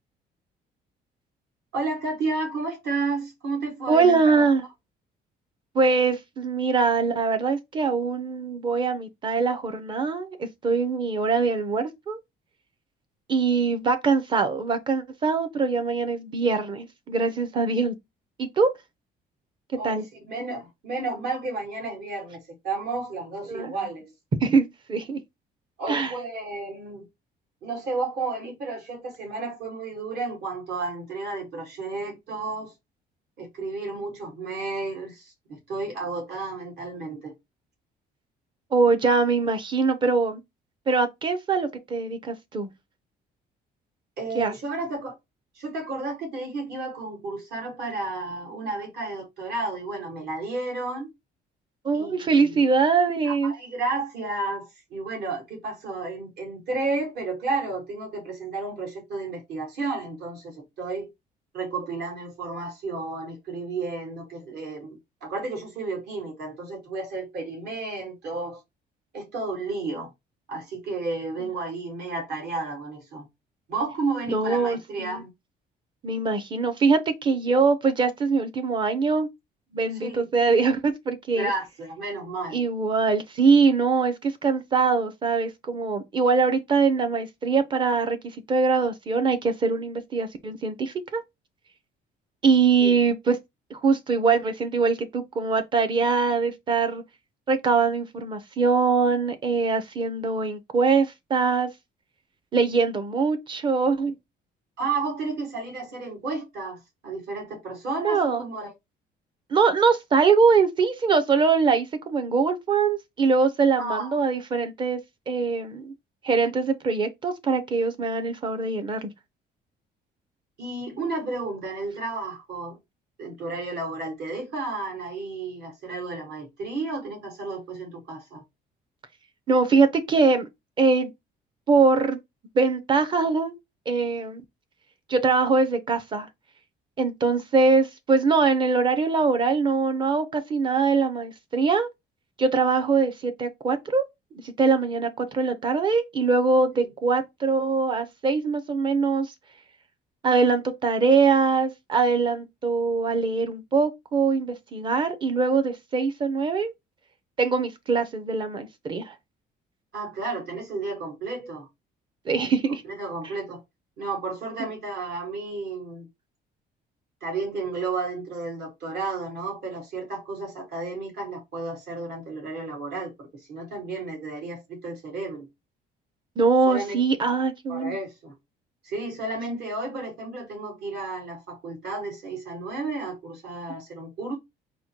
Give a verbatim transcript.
Hola Katia, ¿cómo estás? ¿Cómo te fue en el Hola, trabajo? pues mira, la verdad es que aún voy a mitad de la jornada, estoy en mi hora de almuerzo y va cansado, va cansado, pero ya mañana es viernes, gracias a Dios. ¿Y tú? ¿Qué Ay, tal? sí, menos, menos mal que mañana es viernes, estamos las dos Ah, iguales. sí. Hoy fue, mm, no sé vos cómo venís, pero yo esta semana fue muy dura en cuanto a entrega de proyectos, escribir muchos mails, estoy agotada mentalmente. O ya me imagino, pero, pero ¿a qué es a lo que te dedicas tú? ¿Qué Eh, yo haces? ahora te, aco- yo te acordás que te dije que iba a concursar para una beca de doctorado y bueno, me la dieron. ¡Uy, Y felicidades! Ay, gracias. Y bueno, ¿qué pasó? En- entré, pero claro, tengo que presentar un proyecto de investigación, entonces estoy recopilando información, escribiendo, que, eh, aparte que yo soy bioquímica, entonces voy a hacer experimentos, es todo un lío, así que vengo ahí media tareada con eso. ¿Vos cómo venís con la No, maestría? sí. Me imagino. Fíjate que yo, pues ya este es mi último año, bendito Sí, sea Dios, porque gracias, menos mal. igual, sí, no, es que es cansado, ¿sabes? Como igual ahorita en la maestría para requisito de graduación hay que hacer una investigación científica Sí. y pues justo igual, me siento igual que tú, como atareada de estar recabando información, eh, haciendo encuestas, leyendo mucho. Ah, vos tenés que salir a hacer encuestas a diferentes personas o No. cómo es. No, no salgo en sí, sino solo la hice como en Google Forms y luego se la mando Ah, a diferentes em, gerentes de proyectos para que ellos me hagan el favor de llenarla. y una pregunta, en el trabajo, ¿en tu horario laboral te dejan ahí hacer algo de la maestría o tenés que hacerlo después en tu casa? No, fíjate que eh, por ventaja em, yo trabajo desde casa. Entonces, pues no, en el horario laboral no, no hago casi nada de la maestría. Yo trabajo de siete a cuatro, de siete de la mañana a cuatro de la tarde y luego de Sí. cuatro a seis más o menos adelanto tareas, adelanto a leer un poco, investigar y luego de seis a nueve tengo mis clases de la maestría. Ah, claro, tenés el día completo, Sí. completo, completo. No, por suerte a mí, ta- a mí está bien que engloba dentro del doctorado, ¿no? Pero ciertas cosas académicas las puedo hacer durante el horario laboral, porque si no también me quedaría frito el cerebro. No, Solamente sí, ah, qué para bueno. eso. Sí, solamente hoy, por ejemplo, tengo que ir a la facultad de seis a nueve a cursar, a hacer un curso.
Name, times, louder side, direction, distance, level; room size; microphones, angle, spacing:
voice 1, 1.7-4.5 19.7-19.9 20.3-24.1 25.8-27.1 27.6-32.7 33.4-37.3 44.2-45.2 45.5-51.1 51.9-52.7 53.2-61.1 61.5-68.6 69.1-70.1 70.5-73.3 73.7-75.3 79.9-80.3 81.3-82.6 92.8-93.0 104.8-108.7 113.8-114.2 120.6-122.8 123.2-128.4 146.7-146.9 159.9-161.7 162.9-163.6 164.0-166.1 167.2-175.5 176.7-177.0 177.7-178.3 178.8-184.4, right 3 dB, 65° right, 2.2 m, -32 dB
voice 2, 3.9-4.6 5.7-12.2 13.3-17.9 18.4-18.7 19.8-20.0 23.5-23.7 24.4-25.2 25.9-26.1 38.7-40.4 40.9-42.7 44.3-44.5 51.8-53.5 71.4-71.5 74.3-75.2 76.0-79.3 79.7-81.5 82.5-88.2 88.5-91.2 92.4-93.4 93.7-97.0 97.5-101.7 102.5-104.2 108.0-108.4 109.5-115.0 115.3-115.9 116.2-119.1 129.5-130.5 130.8-131.1 131.7-132.2 132.5-133.5 133.9-134.4 135.1-136.3 137.0-141.9 142.4-144.0 144.4-149.3 150.2-156.7 157.4-159.1 162.3-162.8 176.4-178.0, right 4 dB, 25° right, 0.6 m, -23 dB
4.2 x 2.2 x 4.4 m
cardioid pair, 170°, 18 cm